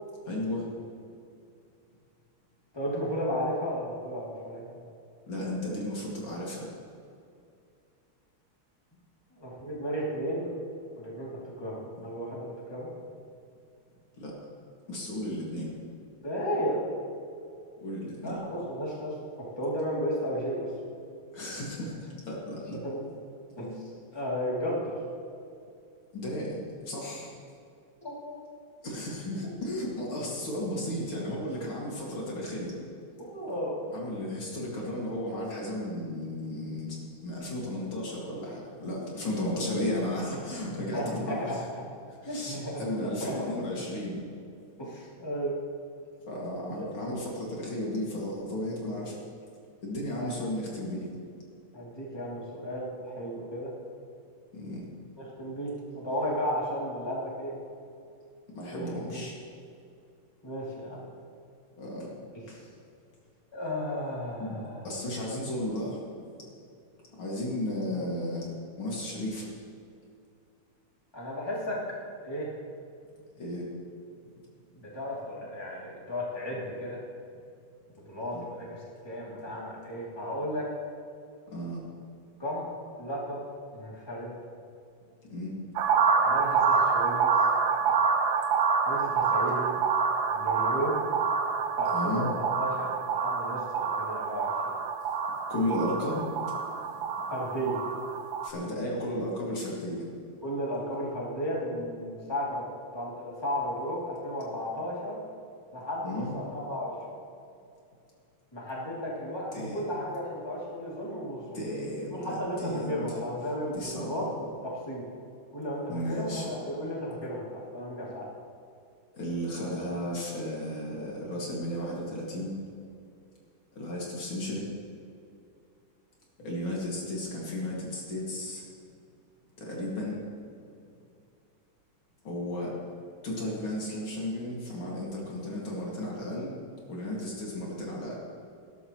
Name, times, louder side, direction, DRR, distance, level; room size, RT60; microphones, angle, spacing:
voice 1, 0.3-0.7 5.3-6.7 14.2-14.3 14.9-15.7 17.8-18.4 21.3-22.8 26.1-27.4 28.8-32.8 33.9-41.7 42.2-44.2 46.3-49.2 49.8-51.1 54.5-54.9 58.5-59.3 61.8-62.1 62.5-62.6 64.4-64.6 64.8-66.3 67.2-68.5 68.8-69.5 73.4-73.7 78.3-78.4 81.5-81.8 85.3-85.6 91.9-92.3 95.3-96.5 98.4-100.2 106.0-106.4 109.5-109.8 111.5-113.1 113.7-114.3 115.9-116.5 119.1-122.6 123.7-124.7 126.4-128.6 129.6-130.2 132.2-132.7 133.2-136.5 136.9-138.2, left 1 dB, 70° left, -4 dB, 3.2 m, -34 dB
voice 2, 2.7-4.8 9.3-10.5 11.0-12.9 16.2-16.9 18.2-20.7 22.8-23.0 23.6-25.0 28.0-28.4 29.4-29.6 33.3-33.8 40.9-41.8 42.3-43.6 44.8-45.6 46.7-46.9 50.2-50.4 51.7-53.7 55.2-57.5 58.7-59.2 60.4-61.1 62.3-62.4 63.5-64.9 71.1-71.8 72.2-72.5 74.7-77.0 78.1-80.7 82.4-82.7 83.0-83.4 83.7-84.3 86.1-87.3 88.8-89.7 90.3-90.9 91.8-94.5 97.3-97.8 100.4-102.6 102.9-105.2 105.7-107.2 108.5-111.6 112.1-115.1 115.5-117.5 117.7-118.3, equal, 10° left, -6 dB, 2.8 m, -34 dB
sound 1, 85.8-98.5, right 5 dB, 75° right, 1.5 m, -27 dB
20.5 x 12.0 x 3.1 m, 2.4 s
omnidirectional pair, 2.3 m